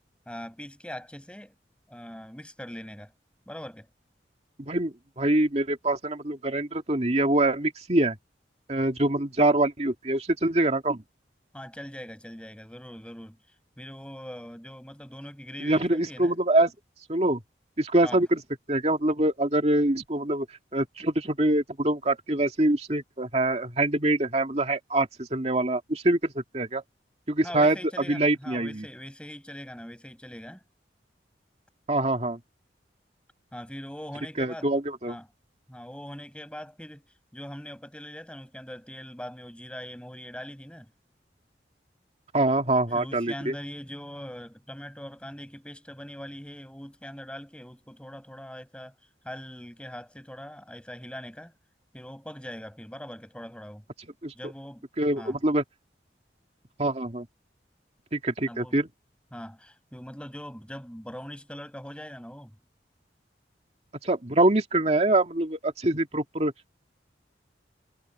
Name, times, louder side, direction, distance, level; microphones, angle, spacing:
voice 1, 0.3-1.5 1.9-3.1 3.5-3.9 11.5-13.4 13.8-16.4 18.0-18.2 27.4-30.6 33.5-34.7 35.1-35.3 35.7-37.1 37.3-40.9 42.9-48.9 49.2-51.5 51.9-53.8 54.3-54.8 55.2-55.4 58.5-58.8 59.3-62.6, equal, 5° left, 6.9 m, -41 dB
voice 2, 4.6-8.2 8.7-11.0 15.6-16.7 17.1-17.4 17.8-18.4 18.7-20.5 20.7-26.8 27.3-27.8 28.1-28.8 31.9-32.4 34.4-35.2 42.3-43.5 54.2-54.3 55.0-55.6 56.8-57.3 58.1-58.9 64.0-66.5, right 1 dB, 35° right, 2.4 m, -24 dB
head